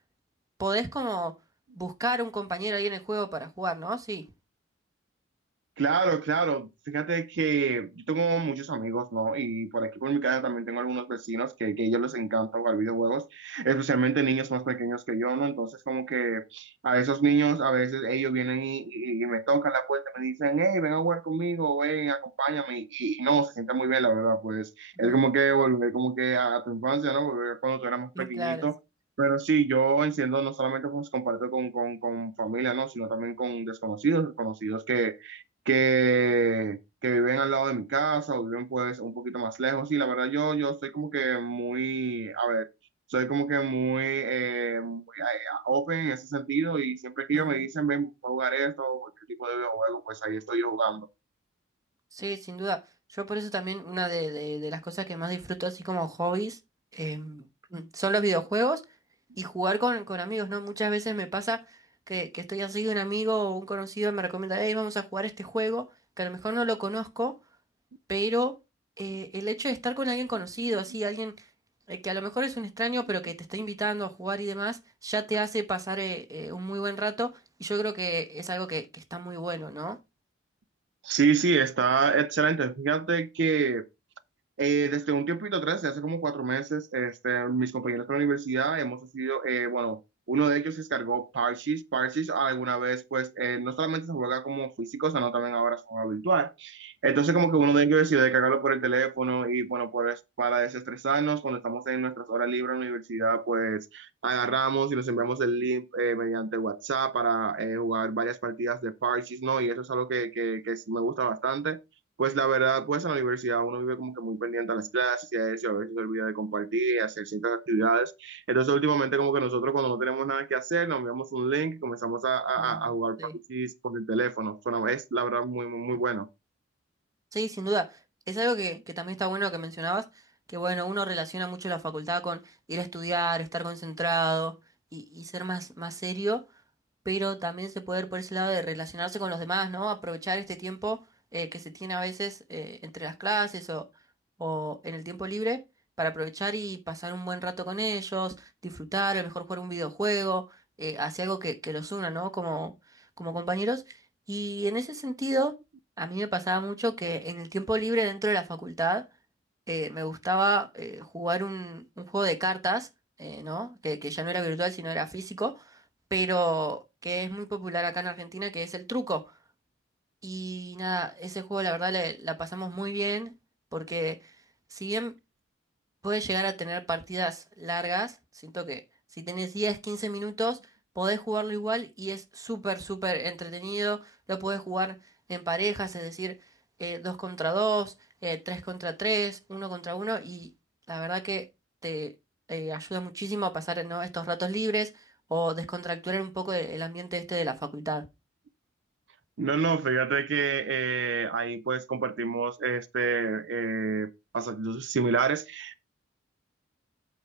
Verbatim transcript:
Podés como buscar un compañero ahí en el juego para jugar, ¿no? Sí. Claro, claro. Fíjate que yo tengo muchos amigos, ¿no? Y por aquí por mi casa también tengo algunos vecinos que, que a ellos les encanta jugar videojuegos, especialmente niños más pequeños que yo, ¿no? Entonces como que a esos niños a veces ellos vienen y, y- y me tocan la puerta y me dicen, hey, ven a jugar conmigo, ven, acompáñame. Y, y no, se siente muy bien, la verdad, pues es como que volver como que a tu infancia, ¿no? Volver cuando tú eras más Mm, claro. pequeñito. Pero sí, yo enciendo no solamente pues comparto con, con, con familia, ¿no? Sino también con desconocidos, desconocidos que que, que viven al lado de mi casa o viven pues un poquito más lejos. Y la verdad yo, yo soy como que muy, a ver, soy como que muy, eh, muy eh, open en ese sentido y siempre que ellos me Ujú. dicen, ven, vamos a jugar esto o cualquier tipo de videojuego, pues ahí estoy yo jugando. Sí, sin duda. Yo por eso también una de, de- de las cosas que más disfruto así como hobbies em, son los videojuegos y jugar con, con amigos, ¿no? Muchas veces me pasa que, que estoy así, un amigo o un conocido me recomienda, hey, vamos a jugar este juego, que a lo mejor no lo conozco, pero eh, el hecho de estar con alguien conocido, así, alguien eh, que a lo mejor es un extraño, pero que te está invitando a jugar y demás, ya te hace pasar eh, eh, un muy buen rato y yo creo que es algo que, que está muy bueno, ¿no? Sí, sí, está excelente. Fíjate que Eh, desde un tiempito atrás, de hace como cuatro meses, este, mis compañeros de la universidad hemos decidido, eh, bueno, uno de ellos se descargó Parchís. Parchís alguna vez, pues, eh, no solamente se juega como físico, sino también ahora se juega virtual. Entonces, como que uno de ellos decidió descargarlo por el teléfono y, bueno, pues, para desestresarnos, cuando estamos en nuestras horas libres en la universidad, pues, agarramos y nos enviamos el link eh, mediante WhatsApp para eh, jugar varias partidas de Parchís, ¿no? Y eso es algo que, que, que sí me gusta bastante. Pues la verdad, pues en la universidad uno vive como que muy pendiente a las clases y a eso, y a veces se olvida de compartir y hacer ciertas actividades. Entonces últimamente como que nosotros cuando no tenemos nada que hacer, nos enviamos un link y comenzamos a, a, a Mm, jugar sí. parties por el teléfono. Suena, es la verdad muy, muy, muy bueno. Sí, sin duda. Es algo que, que también está bueno que mencionabas, que bueno, uno relaciona mucho la facultad con ir a estudiar, estar concentrado y, y ser más, más serio, pero también se puede ir por ese lado de relacionarse con los demás, ¿no? Aprovechar este tiempo eh, que se tiene a veces eh, entre las clases o, o en el tiempo libre para aprovechar y pasar un buen rato con ellos, disfrutar, a lo mejor jugar un videojuego, eh, hacer algo que, que los una, ¿no? Como, como compañeros. Y en ese sentido, a mí me pasaba mucho que en el tiempo libre dentro de la facultad eh, me gustaba eh, jugar un, un juego de cartas, eh, ¿no? Que, que ya no era virtual, sino era físico, pero que es muy popular acá en Argentina, que es el truco. Y nada, ese juego la verdad le- la pasamos muy bien, porque si bien puede llegar a tener partidas largas, siento que si tenés diez quince minutos, podés jugarlo igual y es súper, súper entretenido. Lo podés jugar en parejas, es decir, eh, dos contra dos, eh, tres contra tres, uno contra uno, y la verdad que te eh, ayuda muchísimo a pasar, ¿no? estos ratos libres o descontracturar un poco el el ambiente este de la facultad. No, no, fíjate que eh, ahí pues compartimos este, eh, pasatiempos similares.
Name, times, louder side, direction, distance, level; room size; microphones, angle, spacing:
voice 1, 0.6-1.3 1.8-4.2 25.0-25.1 28.2-28.7 47.3-47.6 52.1-52.8 53.1-56.6 56.9-57.4 57.7-58.8 59.4-61.6 62.1-65.8 66.2-67.3 68.1-68.5 69.0-71.3 71.9-77.3 77.6-80.0 122.6-122.9 123.2-123.3 127.3-128.0 128.3-130.0 130.5-132.4 132.7-134.5 134.9-136.4 137.0-141.0 141.3-143.8 144.4-145.6 146.0-150.4 150.8-152.7 153.2-154.0 154.3-155.5 156.0-159.0 159.7-162.9 163.2-165.8 166.1-169.2 170.2-173.3 173.7-174.2 174.7-175.1 176.0-178.2 178.4-178.8 179.2-180.6 181.0-184.9 185.3-186.3 186.8-187.9 188.2-190.5 190.9-191.4 191.8-192.1 192.5-194.9 195.3-198.0, right 2 dB, 20° right, 0.9 m, -31 dB
voice 2, 5.8-28.7 29.2-42.7 43.1-51.1 81.0-83.8 84.6-90.0 90.3-111.8 112.2-123.2 123.5-126.3 199.4-205.8, right 5 dB, 70° right, 0.5 m, -27 dB
8.3 x 4.6 x 4.8 m
head